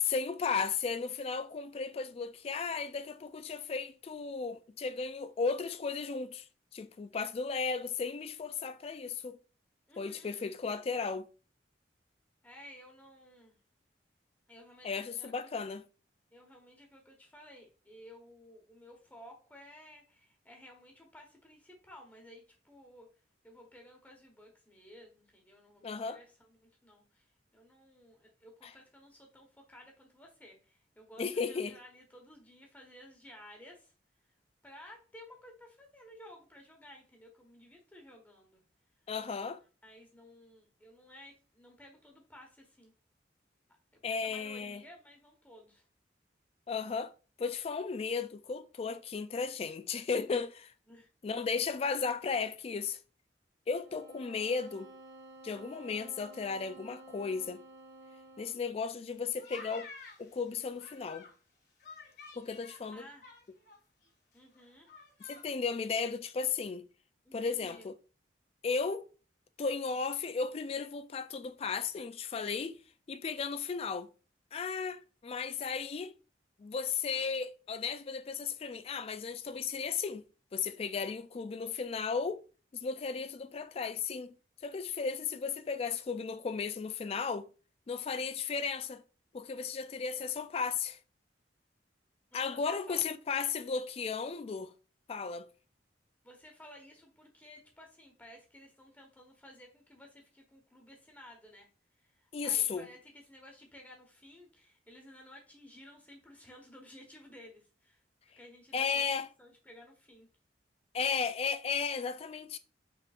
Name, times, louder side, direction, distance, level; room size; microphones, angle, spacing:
voice 1, 0.0-6.4 6.7-9.4 10.0-11.3 14.8-15.8 25.8-26.2 31.2-31.8 39.1-39.6 44.0-44.8 46.7-47.1 47.4-50.7 51.2-53.0 53.7-54.9 55.4-57.6 58.4-59.9 60.2-61.3 62.4-63.0 65.2-66.9 67.3-67.9 68.6-69.1 69.6-72.8 73.1-74.1 74.5-76.1 76.6-80.2 80.5-82.4 82.7-84.3 84.6-87.5 87.9-89.0 89.3-91.0 92.3-94.7 95.1-95.5 102.3-102.9 108.7-109.3 110.9-112.6, left 5 dB, 35° left, 0.3 m, -35 dB
voice 2, 9.9-10.3 12.4-13.6 14.5-15.6 16.3-23.1 23.4-33.9 34.6-38.6 39.8-42.9 43.9-45.9 50.9-51.1 54.3-54.8 62.9-63.2 64.3-64.9 67.2-67.9 92.3-93.0 96.2-101.7 101.9-108.0 108.4-109.1 109.4-110.3, left 1 dB, 10° left, 1.2 m, -55 dB
sound 1, 53.8-58.7, right 2 dB, 75° right, 1.4 m, -53 dB
sound 2, 59.1-61.3 61.8-63.8 64.0-64.1 64.4-65.4 65.7-65.9, left 4 dB, 65° left, 2.5 m, -51 dB
5.4 x 3.6 x 2.5 m
head